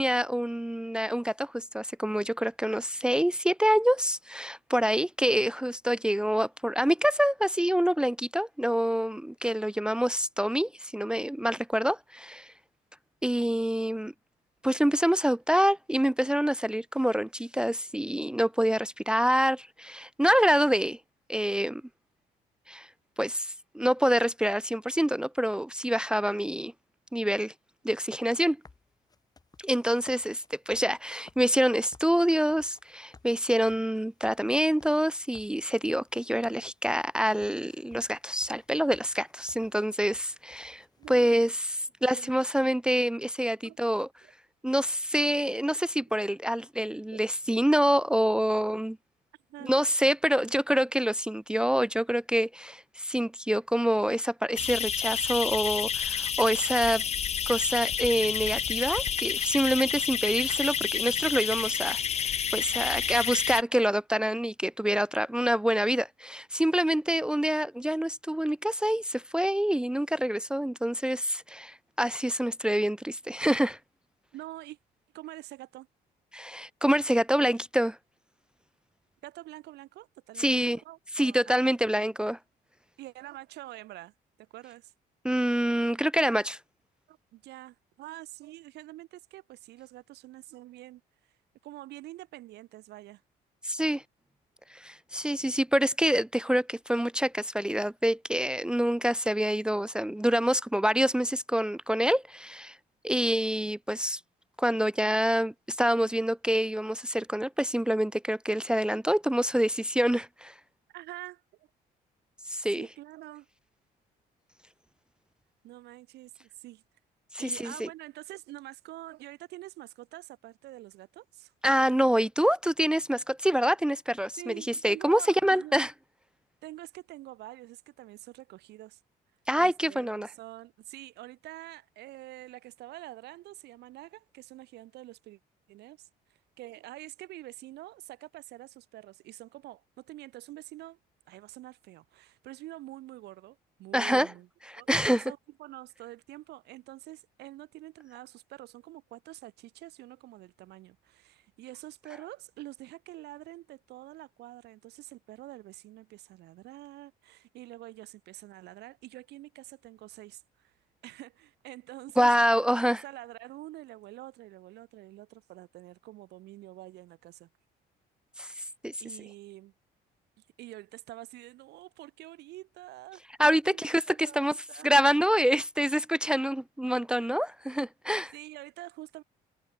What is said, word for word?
tenía un, un gato justo hace como yo creo que unos seis, siete años por ahí, que justo llegó por, a mi casa, así uno blanquito, no, que lo llamamos Tommy, si no me mal recuerdo. Y pues lo empezamos a adoptar y me empezaron a salir como ronchitas y no podía respirar. No al grado de, eh, pues, no poder respirar al cien por ciento, ¿no? Pero sí bajaba mi nivel de oxigenación. Entonces, este, pues ya, me hicieron estudios, me hicieron tratamientos y se dio que yo era alérgica a los gatos, al pelo de los gatos. Entonces, pues, lastimosamente ese gatito, no sé, no sé si por el, al- el destino o Ajá. no sé, pero yo creo que lo sintió, o yo creo que sintió como esa, pa- ese rechazo o, o esa cosa eh, negativa, que simplemente sin pedírselo, porque nosotros lo íbamos a, pues a, a buscar que lo adoptaran y que tuviera otra, una buena vida. Simplemente un día ya no estuvo en mi casa y se fue y nunca regresó, entonces así es una historia bien triste. No, ¿y cómo era ese gato? ¿Cómo era ese gato blanquito? ¿Gato blanco, blanco? ¿Totalmente Sí, blanco? sí, ¿O totalmente blanco. y era macho o hembra? ¿Te acuerdas? Mm, creo que era macho. Ya. Ah, sí, generalmente es que, pues sí, los gatos suelen ser bien, como bien independientes, vaya. Sí, sí, sí, sí, pero es que te juro que fue mucha casualidad de que nunca se había ido, o sea, duramos como varios meses con, con él y pues cuando ya estábamos viendo qué íbamos a hacer con él, pues simplemente creo que él se adelantó y tomó su decisión. Ajá, sí, Sí, claro. No manches, sí. sí, Y, sí, ah, sí. bueno, entonces, nomás con... ¿Y ahorita tienes mascotas aparte de los gatos? Ah, no, ¿y tú? ¿Tú tienes mascotas? Sí, ¿verdad? Tienes perros, me Sí, dijiste. ¿Cómo se tengo, llaman? ajá, tengo, es que tengo varios, es que también son recogidos. Ay, qué buena Este, onda. son, sí, ahorita eh, la que estaba ladrando se llama Naga, que es una gigante de los Pirineos. Que, ay, es que mi vecino saca a pasear a sus perros y son como, no te miento, es un vecino, ay, va a sonar feo, pero es uno muy, muy gordo, muy, Ajá. muy gordo, y usa audífonos todo el tiempo. Entonces, él no tiene entrenado a sus perros, son como cuatro salchichas y uno como del tamaño. Y esos perros los deja que ladren de toda la cuadra. Entonces el perro del vecino empieza a ladrar y luego ellos empiezan a ladrar. Y yo aquí en mi casa tengo seis. Entonces Wow, ajá. empieza a ladrar uno y luego el otro y luego el otro y el otro para tener como dominio vaya en la casa. Sí, sí, sí. Y, y ahorita estaba así de, no, ¿por qué ahorita? Ahorita que justo que estamos Ahorita. grabando, este, se escuchan un montón, ¿no? Sí, ahorita justamente.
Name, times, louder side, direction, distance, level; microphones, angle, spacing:
voice 1, 0.0-12.5 13.2-14.1 14.6-21.0 21.3-21.8 22.7-22.9 23.2-26.7 27.1-27.5 27.8-28.6 29.6-44.1 44.6-49.0 49.6-57.0 57.5-62.0 62.5-73.8 76.3-78.0 80.4-80.8 81.2-82.4 85.2-86.6 93.6-94.0 94.7-102.7 103.0-104.2 104.6-110.5 112.5-112.9 117.3-117.9 121.6-124.5 124.8-125.9 129.5-130.3 143.9-144.3 144.9-145.2 162.2-163.0 168.4-168.5 168.8-168.9 173.4-174.5 174.8-178.3, equal, 5° right, 0.6 m, -26 dB
sound 1, 28.2-41.3, left 4 dB, 25° left, 6.1 m, -59 dB
voice 2, 41.0-41.5 42.0-42.3 43.6-44.3 45.6-45.7 47.1-47.2 49.5-49.9 74.3-74.8 75.1-75.9 79.2-82.1 83.0-84.1 84.4-84.9 87.1-91.0 91.6-93.2 110.9-111.7 112.7-113.5 115.6-116.8 117.4-121.5 124.4-125.9 126.6-129.0 129.6-135.4 135.7-136.1 136.6-141.0 141.3-144.5 144.8-160.7 161.0-162.3 162.8-167.5 168.5-168.7 169.0-169.7 170.6-173.2 173.5-174.9 178.3-179.2, right 16 dB, 80° right, 4.8 m, -46 dB
sound 2, 54.6-63.6, left 8 dB, 40° left, 1.1 m, -29 dB
cardioid pair, 110°, 17 cm